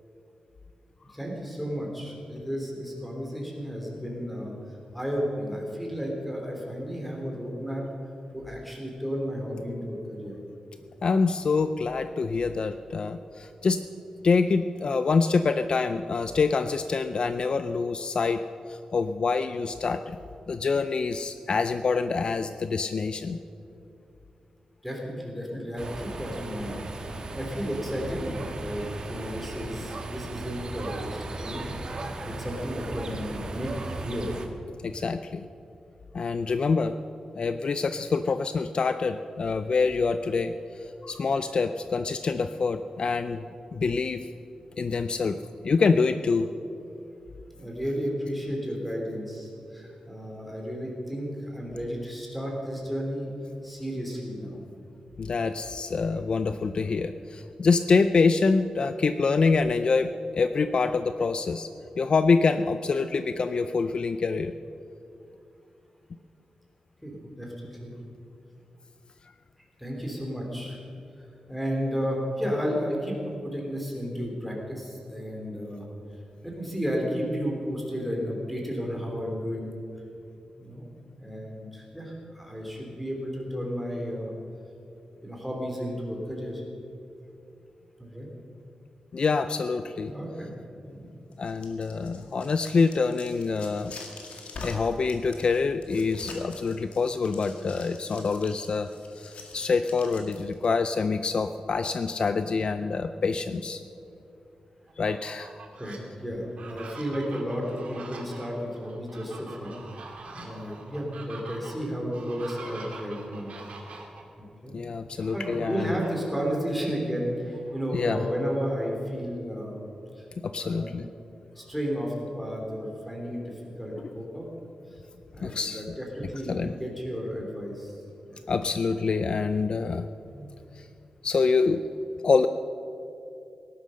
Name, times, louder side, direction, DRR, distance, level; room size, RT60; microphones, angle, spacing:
voice 1, 1.1-4.5 4.9-7.8 8.3-10.4 24.8-26.8 27.1-31.7 32.2-34.3 47.5-53.3 53.6-54.6 67.0-68.0 69.8-70.8 71.5-73.2 73.4-75.9 76.4-79.8 80.6-80.9 81.2-84.3 85.2-86.6 88.0-88.3 90.1-90.5 90.8-91.1 92.0-92.1 105.8-109.8 110.3-113.5 114.3-114.8 115.1-119.9 120.1-120.2 120.6-120.9 121.5-124.5 125.3-127.9 128.2-128.4 130.3-130.5, equal, ahead, -1 dB, 3.2 m, -33 dB
voice 2, 11.0-13.8 14.2-18.4 18.7-20.2 20.5-23.4 34.8-35.5 36.1-37.0 37.3-43.4 43.7-44.3 44.8-45.4 45.6-46.5 55.2-61.7 62.0-64.5 89.1-90.1 91.4-93.9 94.6-98.9 99.2-103.8 105.0-105.5 110.4-110.5 114.7-115.9 117.9-118.2 120.4-121.1 125.4-126.0 126.5-126.7 128.5-130.1 130.8-130.9 131.2-131.9 132.2-132.5, left 4 dB, 50° left, 10 dB, 0.4 m, -26 dB
sound 1, 25.8-34.5, right 2 dB, 40° right, 1.4 m, -37 dB
sound 2, 91.3-100.7, left 3 dB, 90° left, 2.1 m, -44 dB
Fowl, 104.9-106.0 106.5-114.2 115.2-116.3 116.7-116.8 117.2-118.9, right 3 dB, 80° right, 2.4 m, -45 dB
18.0 x 11.5 x 6.4 m, 2.7 s
wide cardioid pair, 155°, 2 cm